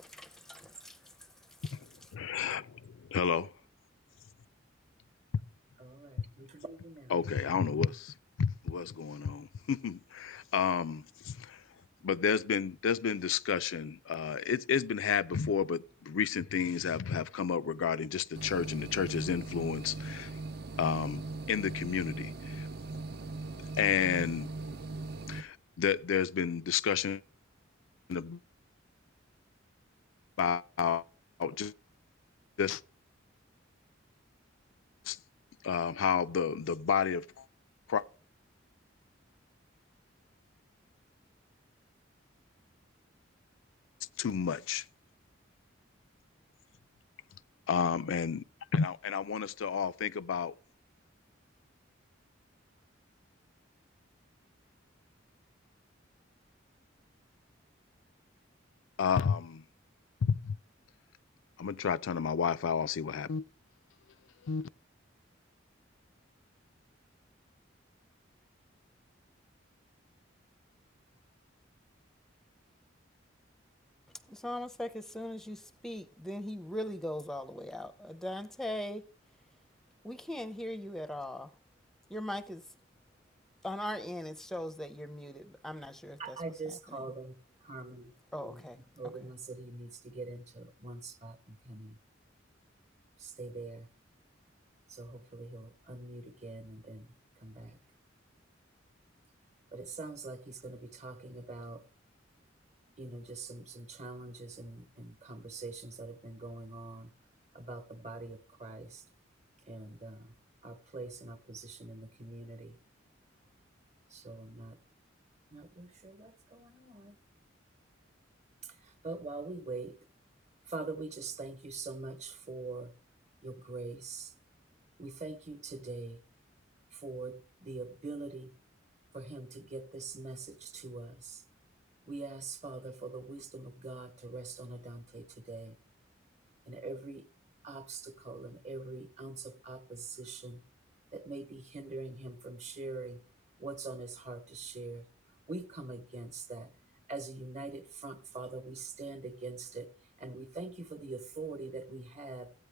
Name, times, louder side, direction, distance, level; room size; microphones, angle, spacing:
voice 1, 0.0-2.1 74.2-79.1 80.0-81.5 82.1-82.6 83.6-87.1 88.3-88.8 89.0-89.1, left 1 dB, ahead, 0.6 m, -40 dB
voice 2, 2.1-3.5 7.1-11.6 12.0-20.3 20.8-21.2 21.5-22.7 23.8-24.5 25.3-27.2 28.1-28.4 30.4-31.0 31.4-31.7 32.6-32.8 35.1-35.2 35.6-37.4 37.9-38.0 44.2-44.8 47.7-48.4 48.7-50.5 59.0-59.6 60.2-60.5 61.6-63.5 64.4-64.7, left 7 dB, 85° left, 0.4 m, -31 dB
voice 3, 5.8-7.1 86.2-87.3 87.6-88.1 88.4-88.6 89.0-92.0 93.2-93.9 94.9-97.1 97.4-97.8 99.7-101.8 103.0-107.1 107.5-109.0 109.7-110.3 110.6-112.8 114.1-114.8 115.5-117.1 119.0-120.0 120.7-122.9 123.4-124.3 125.0-126.2 126.9-128.5 129.1-131.4 132.1-135.7 136.7-137.2 137.6-140.6 141.1-143.2 143.6-145.0 145.5-146.7 147.1-149.9 150.2-152.5, right 3 dB, 35° right, 1.0 m, -43 dB
sound 1, 18.3-25.4, right 3 dB, 55° right, 0.6 m, -40 dB
14.0 x 8.8 x 3.4 m
head